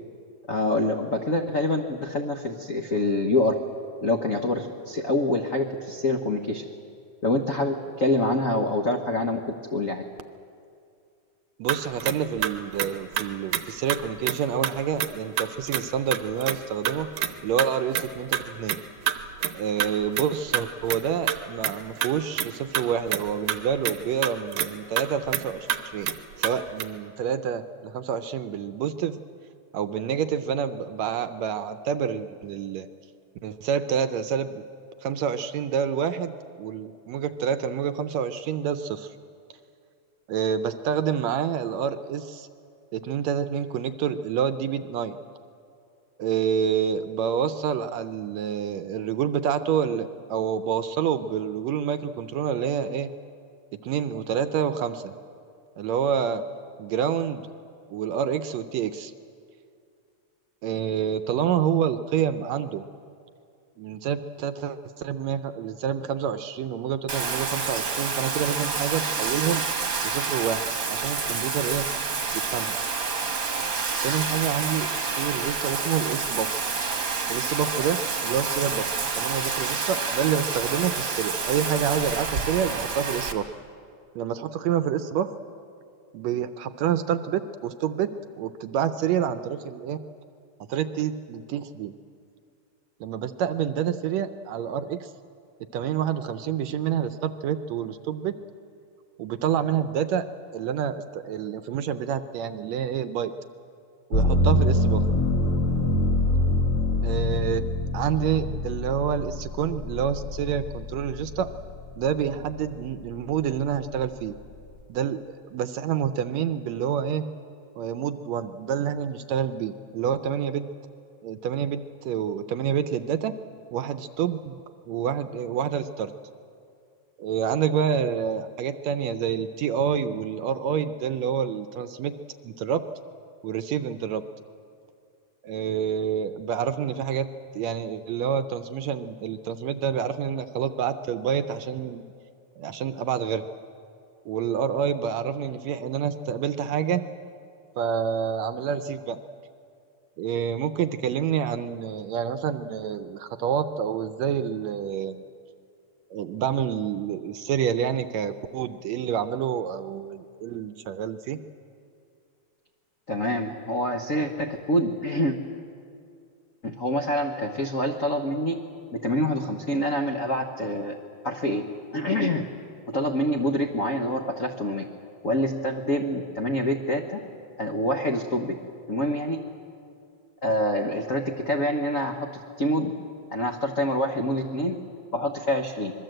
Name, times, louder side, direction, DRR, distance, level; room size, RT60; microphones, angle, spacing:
voice 1, 0.5-3.5 4.0-6.6 7.2-9.4 9.7-10.0 163.1-165.4 166.6-168.5 168.9-170.9 171.2-171.6 171.9-172.4 172.9-174.8 175.2-177.2 177.6-178.5 178.9-179.4 180.4-182.3 182.6-182.9 183.3-184.7 185.1-185.9, left 1 dB, 75° left, 3 dB, 0.7 m, -26 dB
voice 2, 11.6-17.1 17.4-18.8 19.5-26.1 26.4-29.2 29.7-32.9 33.4-34.6 35.0-39.1 40.3-42.5 42.9-45.2 46.2-53.1 53.8-55.1 55.8-56.4 56.8-57.5 57.9-59.1 60.6-62.9 63.8-69.6 70.0-71.9 72.3-72.8 74.0-74.9 75.2-76.5 77.3-78.8 79.2-83.4 84.2-85.3 86.1-88.1 88.4-90.0 90.7-91.9 93.0-95.1 95.7-98.3 99.2-100.3 100.5-103.3 104.1-105.0 107.0-107.6 107.9-111.5 112.0-114.4 114.9-115.2 115.5-117.2 117.8-120.7 121.2-123.3 123.7-124.6 124.9-126.1 127.2-132.1 132.4-132.8 133.4-134.2 135.4-137.3 137.5-142.0 142.6-143.4 144.3-147.0 147.8-149.2 150.2-155.2 156.1-161.4, right 8 dB, 75° right, 11 dB, 1.8 m, -28 dB
Old Clock Pendulum, 11.7-13.3 13.5-13.6 13.9-14.0 14.3-14.4 14.6-14.7 15.0-15.1 15.4-15.8 16.1-16.6 16.9-17.3 17.6-17.7 18.0-18.4 18.7-18.8 19.1-19.2 19.4-19.5 19.8-19.9 20.2-20.6 20.9-21.0 21.3-22.1 22.4-22.5 22.7-23.6 23.9-24.0 24.2-24.7 25.0-25.1 25.3-25.4 25.7-25.8 26.1-26.2 26.4-26.5 26.8-26.9, right 11 dB, 90° right, 2.5 m, -26 dB
Bathtub (filling or washing), 67.1-83.3, right 5 dB, 40° right, 1.4 m, -28 dB
sound 1, 104.1-111.9 112.4-113.2, left 1 dB, 40° left, 2.0 m, -25 dB
25.5 x 22.0 x 7.8 m, 2.4 s
omnidirectional pair, 3.5 m